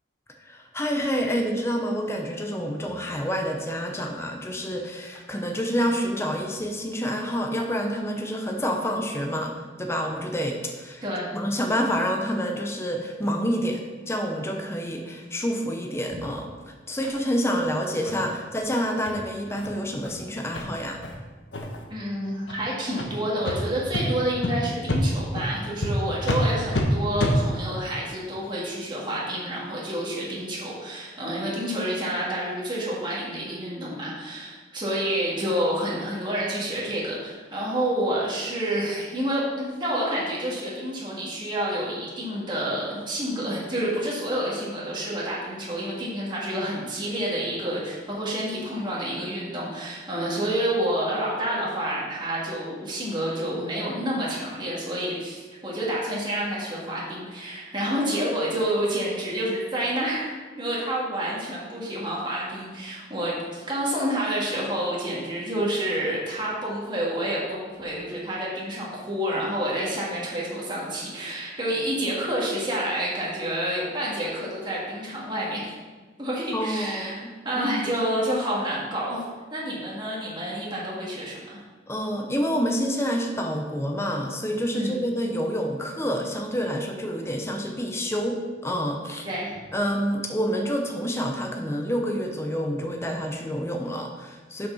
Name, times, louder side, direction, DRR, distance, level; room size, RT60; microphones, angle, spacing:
voice 1, 0.4-11.0 11.3-21.0 76.5-78.0 81.9-89.3 89.7-94.7, equal, 15° left, 2 dB, 0.6 m, -28 dB
sound 1, 17.0-17.1 17.6-17.7 18.0-18.2 18.5-18.6 19.0-19.1 19.5-19.7 20.0-20.1 20.5-20.6 21.0-21.2 21.5-21.8 22.4-22.6 23.0-23.1 23.4-23.6 23.9-24.0 24.4-24.5 24.9-25.0 25.4-25.5 25.8-25.9 26.2-26.4 26.7-26.8 27.2-27.3, left 1 dB, 75° left, 1.0 m, -28 dB
voice 2, 21.9-60.3 60.6-75.7 76.2-77.2 77.4-79.2 79.5-81.6 84.7-85.0 89.2-89.5, right 1 dB, 25° right, -6 dB, 1.7 m, -29 dB
6.5 x 5.4 x 5.6 m, 1.4 s
head